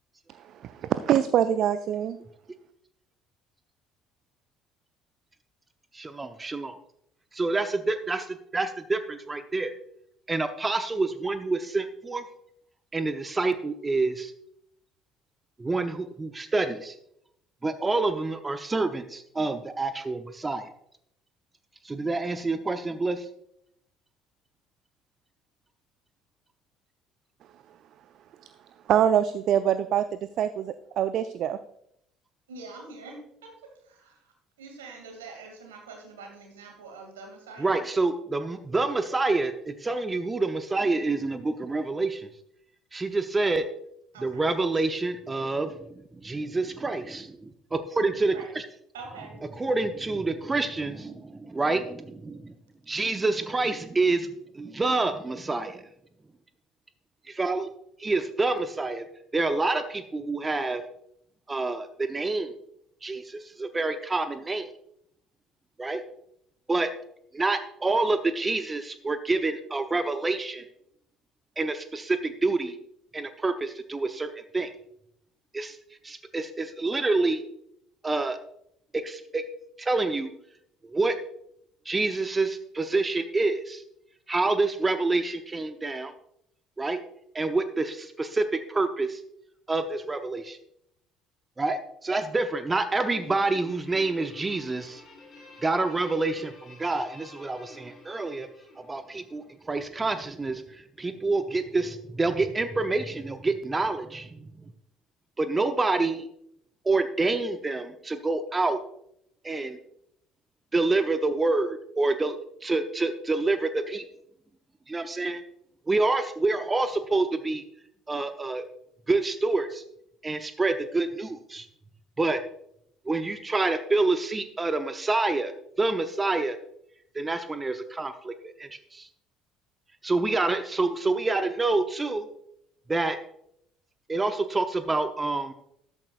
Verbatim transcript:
Peace, Brother Yakin. Shalom, shalom. So that's a that's the that's the difference right there. An apostle is one who is sent forth, and the disciple is one who, who studies. But all of them are servants of the actual Messiah. So did that answer your question, Bliss? I don't know if she's there, but about the disciples. Oh, there she go. Yeah, I'm here. You're saying, does that answer my question about an example of the Messiah? Right. So the the Messiah, it's telling you who the Messiah is in the book of Revelations. She just said the revelation of Jesus Christ. According to the Christians, okay. According to the Christians, right? Jesus Christ is the Messiah. You follow? He is the Messiah. There are a lot of people who have uh, the name Jesus. It's a very common name, right? But not all of the Jesus were given a revelation and a specific duty and a purpose to do a certain thing. It's it's, it's literally uh, ex- ex- telling you what Jesus's position is, how this revelation came down, right? And what the specific purpose of this revelation, right? So that's different. Not everybody whose name is Jesus got a revelation from God. And this is what I was saying earlier about people in Christ consciousness. People will get this, they'll get information, they'll get knowledge, but nobody ordained them to go out and deliver the word or de- to, to deliver the people. You know what I'm saying? We are we are all supposed to be uh, uh, good stewards and spread the good news. But when you try to fill the seat of the Messiah, the Messiah, then that's when there's a conflict of interest. So we gotta so so we gotta know too that it also talks about um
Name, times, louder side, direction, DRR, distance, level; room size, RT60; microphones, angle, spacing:
voice 1, 0.4-2.2 28.9-31.6, right 10 dB, 50° right, 14 dB, 0.4 m, -24 dB
voice 2, 5.9-6.8 7.3-9.7 10.3-12.2 12.9-14.3 15.6-16.9 17.6-20.7 21.8-23.3 37.6-42.3 42.9-43.6 44.2-48.6 49.5-52.5 52.9-55.9 57.3-57.7 58.0-59.1 59.3-60.8 61.5-62.5 63.0-64.7 65.8-66.0 66.7-66.9 67.3-70.7 71.6-72.8 73.1-74.7 75.5-75.8 76.0-77.4 78.0-78.4 78.9-79.4 79.8-80.3 80.8-81.2 81.8-83.8 84.3-86.1 86.8-87.0 87.3-89.2 89.7-90.6 91.6-95.0 95.6-98.5 98.8-104.6 105.4-106.3 106.8-108.8 109.4-109.8 110.7-114.0 114.9-115.4 115.9-117.6 118.1-118.7 119.1-119.8 120.2-121.7 122.2-122.4 123.0-125.5 125.8-126.6 127.1-129.1 130.0-132.3 132.9-133.2 134.1-135.5, right 3 dB, 20° right, 10 dB, 0.7 m, -27 dB
voice 3, 32.5-37.8 44.1-44.5 48.0-48.6 48.9-49.5, right 3 dB, 75° right, 3 dB, 2.3 m, -45 dB
Guitar, 93.1-99.8, left 3 dB, 40° left, 4.4 m, -50 dB
13.5 x 11.5 x 2.4 m, 0.74 s
figure-of-eight pair, 55°, 0 cm